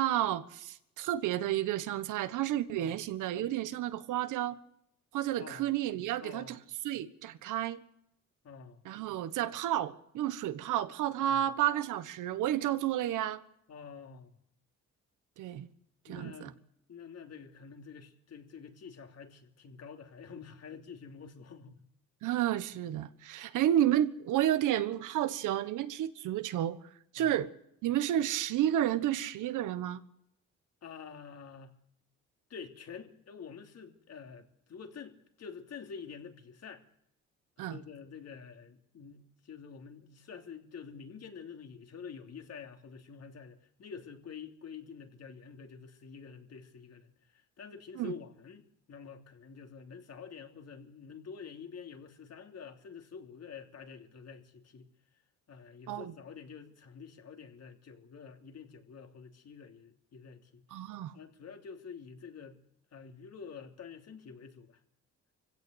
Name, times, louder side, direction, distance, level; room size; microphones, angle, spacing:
voice 1, 0.0-4.6 5.1-6.6 6.8-7.8 8.8-13.4 15.4-15.7 16.1-16.5 22.2-26.8 27.1-27.5 27.8-30.0 37.6-37.8 48.0-48.1 55.9-56.1 60.7-61.1, right 12 dB, 90° right, 1.4 m, -31 dB
voice 2, 5.4-5.7 6.2-6.6 8.4-8.8 11.2-11.5 13.7-14.3 16.1-16.6 16.9-21.8 27.2-27.3 30.8-31.7 32.5-36.8 37.6-54.9 55.5-60.6 61.1-62.6 62.9-64.8, left 6 dB, 55° left, 3.1 m, -48 dB
24.5 x 16.5 x 8.1 m
cardioid pair, 90°, 30 cm